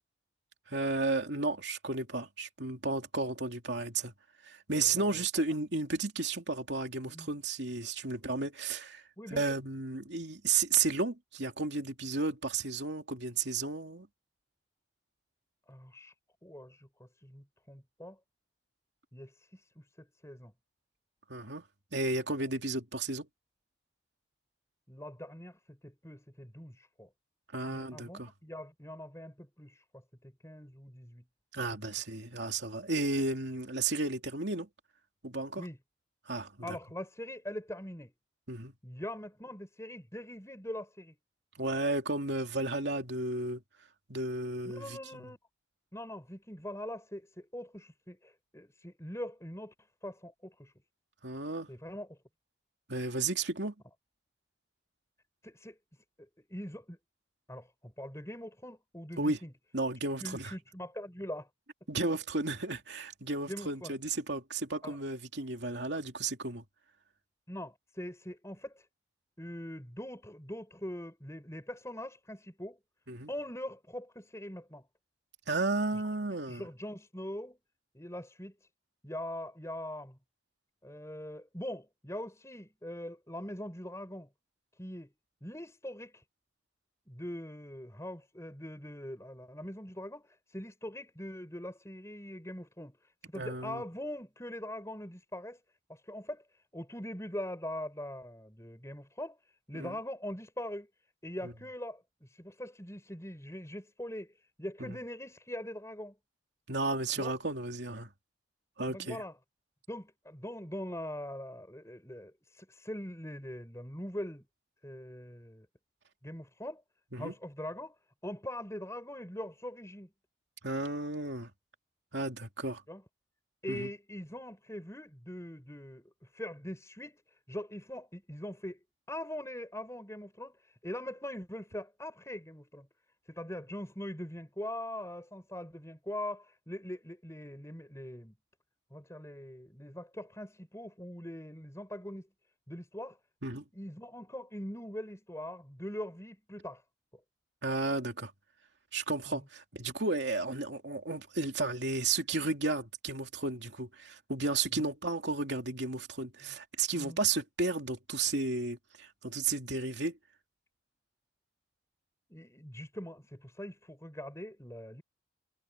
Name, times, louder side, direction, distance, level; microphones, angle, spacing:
voice 1, 0.7-4.1 4.4-9.0 9.3-14.1 21.3-21.6 21.9-23.3 27.5-28.3 31.5-34.7 35.2-35.7 36.3-36.8 38.5-38.7 41.6-43.6 44.1-45.3 51.2-51.7 52.9-53.7 59.2-59.4 59.7-60.5 61.9-66.6 73.1-73.3 75.5-76.6 93.3-93.8 99.7-100.0 101.4-101.5 104.8-105.0 106.7-108.1 108.8-109.2 117.1-117.3 120.6-121.5 122.1-122.8 123.7-123.9 143.4-143.6 147.6-148.3 148.9-160.1, right 3 dB, 65° right, 2.8 m, -33 dB
voice 2, 4.8-5.2 7.1-7.3 9.2-9.5 15.7-16.1 16.4-18.2 19.1-20.5 24.9-27.1 27.7-31.3 31.8-31.9 35.6-35.8 36.6-38.1 38.8-41.2 44.6-45.4 45.9-49.7 50.0-50.7 51.7-52.2 55.4-55.8 56.5-57.0 57.5-59.5 60.2-61.5 63.5-63.9 64.8-65.0 67.5-68.9 69.4-72.8 73.3-74.9 75.9-76.0 76.5-77.6 77.9-78.5 79.0-80.2 80.8-84.3 84.8-85.1 85.4-86.2 87.1-95.6 95.9-96.4 96.7-99.4 99.7-100.9 101.2-106.1 107.2-107.4 108.9-109.4 109.9-114.4 114.8-115.7 116.2-116.8 117.1-117.9 118.2-120.1 122.9-123.0 123.6-128.8 129.1-132.9 133.3-138.3 138.9-142.3 142.7-143.2 143.5-146.8 149.3-149.4 154.7-154.8 156.9-157.2 162.3-165.0, left 1 dB, 15° left, 6.4 m, -42 dB
head